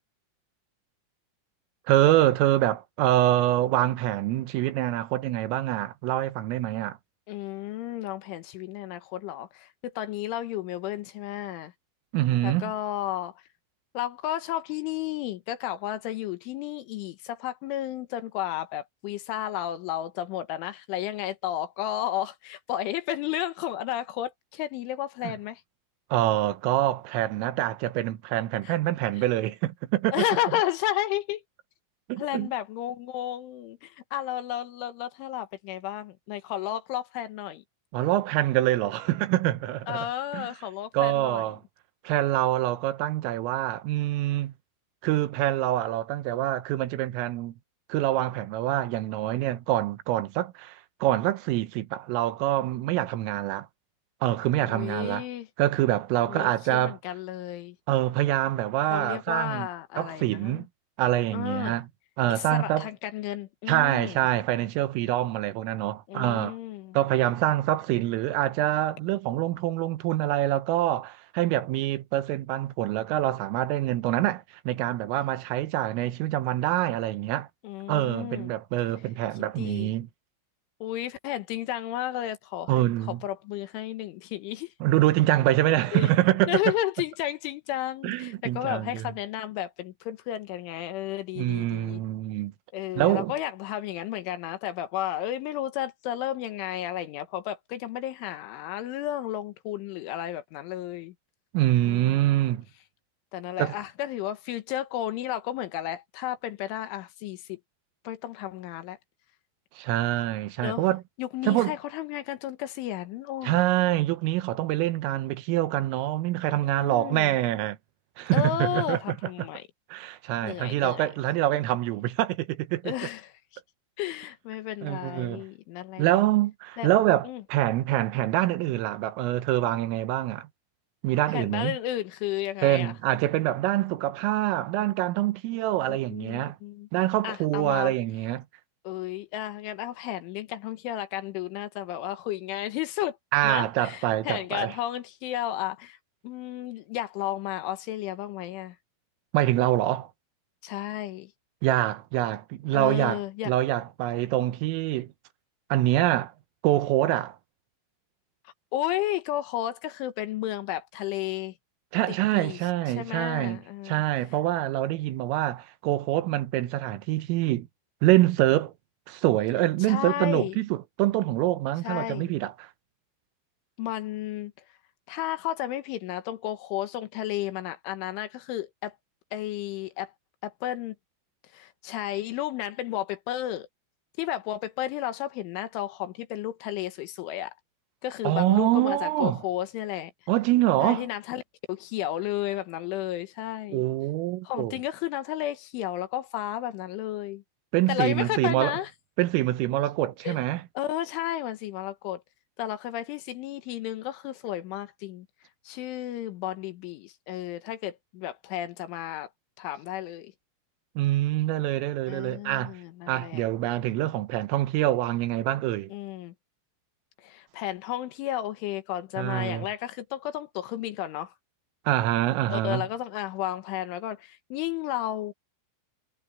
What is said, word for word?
เธอเธอแบบเอ่อวางแผนชีวิตในอนาคตยังไงบ้างอ่ะเล่าให้ฟังได้ไหมอ่ะอืมวางแผนชีวิตในอนาคตเหรอคือตอนนี้เราอยู่เมลเบิร์นใช่ไหมอือหือแล้วก็เราก็ชอบที่นี่ก็กะว่าจะอยู่ที่นี่อีกสักพักหนึ่งจนกว่าแบบวีซ่าเราเราจะหมดอะนะแล้วยังไงต่อก็ปล่อยให้เป็นเรื่องของอนาคตแค่นี้เรียกว่าแพลนไหม เออก็แผนนะแต่อาจจะเป็นแผนแผนแผนแผนแผนไปเลย ใช่แพลนแบบงงๆอ่ะเราเราเราเราถ้าเราเป็นไงบ้างไหนขอลอกลอกแพลนหน่อยอ๋อลอกแผนกันเลยเหรอ เออขอลอก ก็แพลนหน่อยแพลนเราเราก็ตั้งใจว่าอืมคือแพลนเราอ่ะเราตั้งใจว่าคือมันจะเป็นแพลนคือเราวางแผนไว้ว่าอย่างน้อยเนี่ยก่อนก่อนสักก่อนสักสี่สิบอ่ะเราก็ไม่อยากทำงานละเออคือไม่อยากอุ๊ย ทำงานละก็คือแบบเราก็อุ๊ยอาจจะคิดเหมือนกันเลยเออพยายามแบบว่าเขาเรียกว่าสร้างทรัอะไรนะพย์สินอะไรออ่าย่างเงี้ยเอออิสระสร้างทรัพย์ ทางการเงินอืใช่มใช่ financial freedom อะไรพวกนั้นเนาะอืเออก็พมยายามสร้างทรัพย์สินหรืออาจจะเรื่องของลงทุนลงทุนอะไรแล้วก็ให้แบบมีเปอร์เซ็นต์ปันผลแล้วก็เราสามารถได้เงินตรงนั้นน่ะในการแบบว่ามาใช้จ่ายในชีวิตประจำวันได้อะไรอย่างเงี้ยอืเออเป็นแบบมเออเป็นแผนคิดดีแบบนี้อุ๊ยแผนจริงจังมากเลยขอเอให้ขอปรอบอมือให้หนึ่งที ดูดูจริงจังไปใช่ไหมเนี่ย จริงจังจริงจัง จแต่ริงก็แบบให้จังเลยคำแนะนำแบบเป็นเพื่อนๆกันไงเออดีอืดีดีมเออแล้วเราก็อยากทำอย่างนั้นเหมือนกันนะแต่แบบว่าเอ้ยไม่รู้จะจะเริ่มยังไงอะไรเงี้ยเพราะแบบก็ยังไม่ได้หาเรื่องลงทุนหรืออะไรแบบนั้นเลยอือืมมแต่นั่นแหก็ ละอ่ะก็ถือว่าฟิวเจอร์โกนี่เราก็เหมือนกันแหละถ้าเป็นไปได้อ่ะสี่สิบไม่ต้องทำงานแล้วใช่ใช่เนอะเพราะว่ายุคนี้ถ้าพวกใครเขาทำงานกันจนเกษียณโอ้ใช่ยุคนี้เขาต้องไปเล่นกันไปเที่ยวกันเนาะไม่มีใครทำงานหรอกแน่ อืมเออทำทำไม ใช่เหนื่ทั้งที่เราก็อยเหนื่อย ทั้งที่เราก็ยังทำอยู่ไม่ใช่ ไม่เป็นเไรออนั่นแหละแล้วแต่แล้วแบบอืมแผนแผนแผนด้านอื่นๆล่ะแบบเออเธอวางยังไงบ้างอ่ะมีด้านอื่นไหมแผนด้านอื่นๆคือยังไงเช่นอ่ะอาจจะเป็นแบบด้านสุขภาพด้านการท่องเที่ยวอะอืไรอย่างเงี้ยมด้านครอบอ่ะครัวเอามาอะไรอย่างเงี้ยเอ้ยอ่ะงั้นเอาแผนเรื่องการท่องเที่ยวละกันดูน่าจะแบบว่าคุยง่ายที่สุดอ่านะจัดไปแผจัดไปนการท่องเที่ยวอ่ะอืมอยากลองมาออสเตรเลียบ้างไหมอ่ะหมายถึงเราเหรอ ใช่อยากอยากเออเราอยากอยากเราอยากไปตรงที่อันเนี้ยโกโคดอ่ะอุ้ยโกโคสก็คือเป็นเมืองแบบทะเลใช่ติดใช่บีชใช่ใช่ไหมใช่เออ ใช่เพราะว่าเราได้ยินมาว่าโกโคดมันเป็นสถานที่ที่เล่นเซิร์ฟสวยเอ้ยเล่นใช่เซิร์ฟสนุกที่สุดต้นๆของโลกมั้งถ้าใช่เราจำไม่ผิดอ่ะมันถ้าเข้าใจไม่ผิดนะตรงโกโคสตรงทะเลมันอะอันนั้นอะก็คือแอปไอแอปแอปเปิลใช้รูปนั้นเป็นวอลเปเปอร์ที่แบบวอลเปเปอร์ที่เราชอบเห็นหน้าจอคอมที่เป็นรูปทะเลสวยๆอะก็คืออ๋อบางรูปก็มาจากโกโคสเนี่ยแหละอ๋อจริงเหรอใช่ที่น้ำทะเลเขียวๆเลยแบบนั้นเลยใช่โอ้ของจริงก็คือน้ำทะเลเขียวแล้วก็ฟ้าแบบนั้นเลยเป็นสีแต่เรายังเหมือนสีมรไม่เคยไปนะ เป็นสีเหมือนสีมรกตใช่ไหมเออใช่เหมือนสีมรกตแต่เราเคยไปที่ซิดนีย์ทีนึงก็คือสวยมากจริงชื่อบอนดีบีชเออถ้าเกิดแบบแพลนจะมาถามได้เลยอืมได้เลยได้เลยเออได้เลยอ่ะอ่ะนั่นแหละเดี๋ยวแบนถึงเรื่องของแผนท่องเที่ยววางยังไงบ้างเอ่ย อืมแผนท่องเที่ยวโอเคก่อนจะใช่มาอย่างแรกก็คือต้องก็ต้องตั๋วเครื่องบินก่อนเนาะอ่าฮะอ่าเออฮะแล้วก็ต้องอ่ะวางแผนไว้ก่อนยิ่งเรา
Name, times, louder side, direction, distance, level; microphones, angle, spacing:
voice 1, 1.9-7.0 12.1-12.7 25.2-25.3 26.1-30.3 32.1-32.5 37.9-40.1 40.3-40.5 40.9-41.6 42.1-44.5 45.0-47.6 47.9-53.7 54.2-55.2 55.6-57.0 57.9-59.7 60.0-60.7 61.0-61.9 62.2-62.9 63.7-66.6 66.9-77.5 77.9-80.1 82.7-83.2 84.8-86.6 88.0-89.1 91.4-92.5 93.0-93.3 101.5-102.7 103.6-103.8 109.8-111.0 111.4-111.7 113.4-117.8 118.2-119.0 119.4-119.5 119.9-122.9 124.8-125.4 126.0-130.5 131.0-131.8 132.6-136.6 136.9-138.5 143.3-144.8 149.3-150.1 151.6-155.1 155.7-156.3 156.6-157.4 161.9-167.7 168.0-168.7 169.1-172.7 188.3-189.4 190.3-191.1 193.7-194.8 197.7-198.8 199.2-200.6 211.0-212.7 213.1-215.9 219.2-219.7 221.9-222.9, right 15 dB, 85° right, 3.7 m, -25 dB
voice 2, 7.3-11.7 12.4-13.4 14.0-25.6 28.6-28.8 30.1-31.4 32.2-37.6 39.9-41.4 54.7-55.5 56.3-57.8 58.9-60.7 61.3-61.8 62.3-64.2 66.1-67.0 77.6-78.5 79.6-79.9 80.8-84.7 85.9-86.1 86.5-92.0 92.7-101.1 101.9-102.2 103.3-107.6 108.1-109.0 110.6-110.9 111.2-113.7 116.6-117.4 118.3-119.6 120.4-121.1 122.8-123.3 124.0-126.1 126.8-126.9 127.3-127.4 131.3-132.9 135.9-136.9 137.2-138.0 138.9-143.2 143.4-146.0 146.2-148.8 150.6-151.3 152.7-153.5 158.7-161.5 162.3-162.6 162.9-164.0 169.9-170.6 171.8-172.3 173.8-174.5 175.1-179.0 179.3-180.1 180.4-181.0 181.5-183.7 184.2-187.5 188.0-190.1 190.8-191.4 191.7-193.9 194.5-197.4 197.9-198.9 200.3-200.4 200.8-202.2 202.6-205.3 205.7-209.3 209.6-210.3 212.1-213.5 215.9-216.3 217.2-221.3 222.5-225.3, left 13 dB, 75° left, 3.7 m, -32 dB
omnidirectional pair, 5.9 m